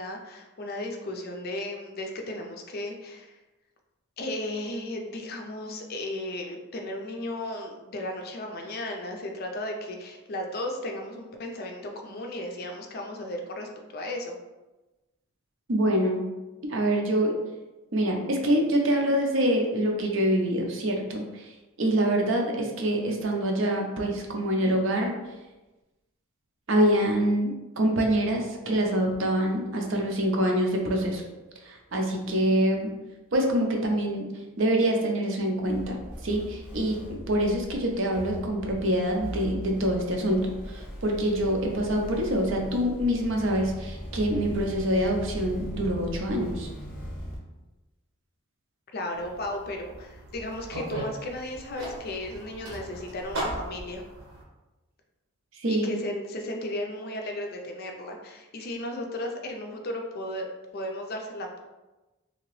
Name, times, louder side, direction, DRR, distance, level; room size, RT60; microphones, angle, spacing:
voice 1, 0.0-3.3 4.2-14.4 48.9-54.0 55.7-60.5 60.7-61.6, left 1 dB, 45° left, 2 dB, 0.4 m, -35 dB
voice 2, 15.7-16.3 16.7-17.4 17.9-21.5 21.8-25.1 26.7-31.2 31.6-32.9 33.3-34.3 34.6-46.7 55.6-56.0, right 1 dB, 60° right, 1 dB, 0.6 m, -25 dB
sound 1, 35.7-47.4, equal, 10° right, 0.7 m, -39 dB
sound 2, 49.1-54.4, right 1 dB, 80° right, 1.0 m, -38 dB
2.9 x 2.8 x 3.0 m, 1.1 s
head